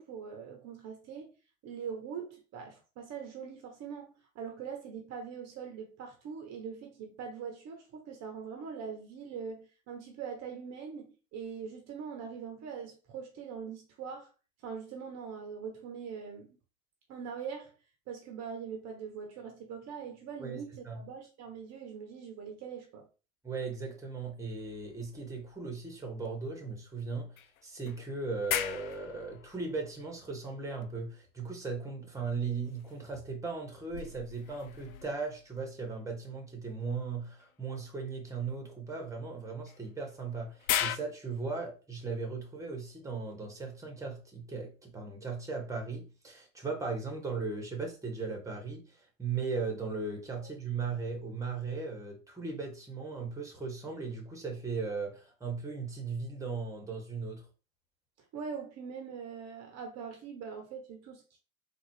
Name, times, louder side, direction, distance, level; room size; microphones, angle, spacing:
voice 1, 0.0-1.3 1.6-4.1 4.3-14.3 14.6-16.6 17.1-17.7 18.1-23.1 50.4-50.5 58.3-61.4, right 6 dB, 40° right, 1.0 m, -42 dB
voice 2, 20.4-21.0 23.4-27.3 27.6-57.4, right 4 dB, 10° right, 1.3 m, -37 dB
sound 1, 24.6-25.9 26.3-26.4 27.4-30.8 32.6-35.7 37.4-37.6 39.7-41.0, left 10 dB, 90° left, 0.5 m, -39 dB
3.8 x 2.6 x 3.2 m
hypercardioid pair, 100°, 40 cm